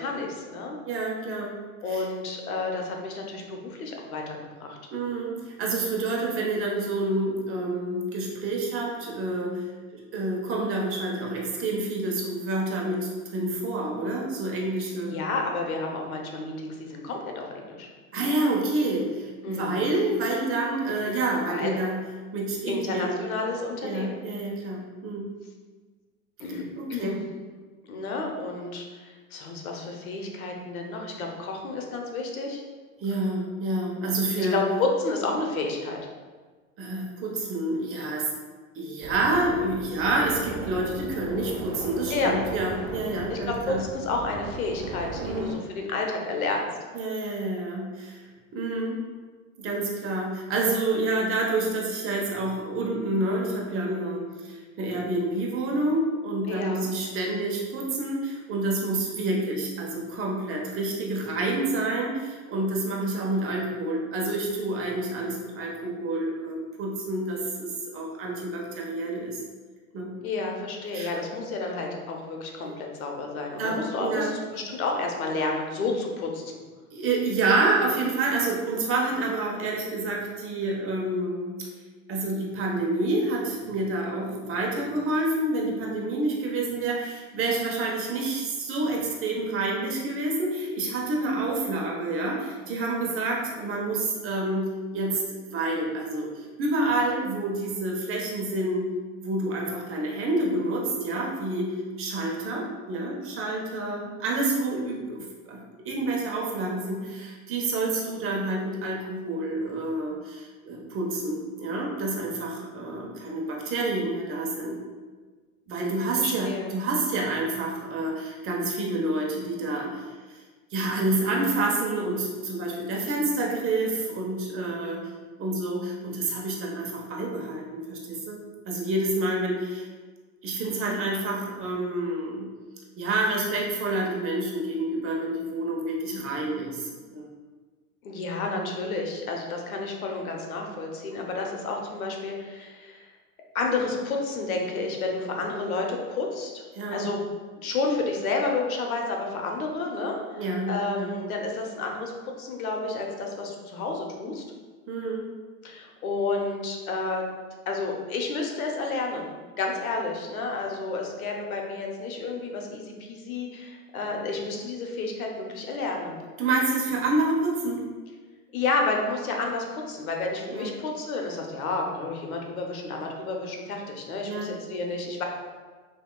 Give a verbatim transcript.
kann ich's, ne? Ja, klar. Und, äh, das hat mich natürlich beruflich auch weitergebracht. Mhm. Also, es bedeutet, wenn ihr dann so 'n, ähm, Gespräch habt, äh, äh, kommen da wahrscheinlich auch extrem viele so Wörter mit drin vor, oder? So englische Ja, aber wir haben auch manchmal Meetings, die sind komplett auf Englisch. Ah ja, okay. Mhm. Weil weil dann äh, ja, weil ihr Weil da mit irgendwelchen internationales ja, Unternehmen. ja, ja, klar. Mhm. Okay. Ne, und sonst was für Fähigkeiten denn noch? Ich glaube, Kochen ist ganz wichtig. Ja, ja, also Ich für glaube, Putzen ist auch 'ne Fähigkeit. Äh, putzen, ja, es ja, ja, es gibt Leute, die können nicht putzen, das Ja. stimmt, ja. Ja, ja, Ich ganz glaube, klar. Putzen ist auch eine Fähigkeit, die du so Mhm. für den Alltag erlernst. Ja, ja, ja, ja. Mhm. Ganz klar. Also, ja, dadurch, dass ich ja jetzt auch unten ne, ich habe ja 'ne 'ne Airbnb-Wohnung und da muss Ja. ich ständig putzen und das muss wirklich, also, komplett richtig rein sein und das mache ich auch mit Alkohol. Also, ich tue eigentlich alles mit Alkohol, äh, putzen, dass es auch antibakteriell ist, ne? Ja, verstehe. Ja, das muss ja dann halt auch wirklich komplett sauber sein. Und dann Da musst du auch ja. musstest du bestimmt auch erst mal lernen, so zu putzen. Äh, ja, auf jeden Fall. Also, und zwar hat aber auch ehrlich gesagt die, ähm also, die Pandemie hat mir da auch weitergeholfen. Wenn die Pandemie nicht gewesen wäre, wäre ich wahrscheinlich nicht so extrem reinlich gewesen. Ich hatte 'ne Auflage, ja. Die haben gesagt, man muss, ähm, jetzt weil also, überall, wo diese Flächen sind, wo du einfach deine Hände benutzt, ja, wie Schalter, ja, Schalter, alles, wo ü f irgendwelche Auflagen sind, die sollst du dann halt mit Alkohol, äh, äh, putzen, ja, dass einfach, äh, keine Bakterien mehr da sind. Weil du hast ja Verstehe. du hast ja einfach, äh, ganz viele Leute, die da, ja, alles anfassen und zum Beispiel der Fenstergriff und, äh und so. Und das habe ich dann einfach beibehalten, verstehst du? Also, jedes Mal, wenn ich finde es halt einfach, ähm, ja, respektvoller den Menschen gegenüber, wenn die Wohnung wirklich rein ist, ja. Ja, natürlich. Also, das kann ich voll und ganz nachvollziehen. Aber das ist auch zum Beispiel anderes Putzen, denke ich, wenn du für andere Leute putzt. Ja. Also, schon für dich selber logischerweise, aber für andere, ne? Ja, ja. Ähm, dann ist das 'n anderes Putzen, glaube ich, als das, was du zu Hause tust. Mhm. Und, äh, d also, ich müsste es erlernen, ganz ehrlich, ne? Also, es gäbe bei mir jetzt nicht irgendwie was easy peasy. Äh, ich müsste diese Fähigkeit wirklich erlernen. Du meinst es für andere putzen? Ja, weil du musst ja anders putzen, weil wenn ich für mich Mhm. putze, dann ist das ja, ne, hier mal drüber wischen, da mal drüber wischen, fertig, ne? Ich muss Ja. jetzt hier nicht ich wei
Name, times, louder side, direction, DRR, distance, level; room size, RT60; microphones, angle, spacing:
voice 1, 0.0-0.8 1.8-4.8 14.8-17.9 19.4-19.9 21.5-21.8 22.7-24.1 26.4-26.6 26.9-27.2 27.9-32.6 34.4-36.1 42.1-42.3 43.3-46.7 56.5-56.9 70.2-76.6 116.2-116.7 138.0-143.1 143.5-146.6 146.9-147.2 147.6-154.4 155.6-157.3 157.7-159.3 159.6-166.2 168.5-175.2, left 3 dB, 85° left, 1 dB, 0.9 m, -30 dB
voice 2, 0.8-1.6 1.9-2.0 4.9-9.6 9.9-15.2 18.1-22.0 22.3-23.2 23.8-25.2 26.7-27.1 33.0-34.6 36.8-38.3 38.7-43.8 45.2-45.5 46.9-48.2 48.5-49.0 49.6-69.4 69.9-70.1 70.9-71.1 72.6-72.7 73.6-74.3 76.9-81.6 82.1-95.2 95.5-98.9 99.2-101.7 102.0-105.6 105.8-114.8 115.7-120.1 120.7-125.0 125.4-128.4 128.7-129.9 130.4-132.5 133.0-137.3 138.5-138.7 146.7-147.0 150.4-151.2 154.9-155.3 166.4-167.8 170.5-170.7 174.2-174.5, right 2 dB, 30° right, -1 dB, 1.0 m, -28 dB
sound 1, 39.0-45.5, right 3 dB, 55° right, 1.0 m, -37 dB
6.5 x 2.8 x 2.3 m, 1.4 s
hypercardioid pair, 110°, 41 cm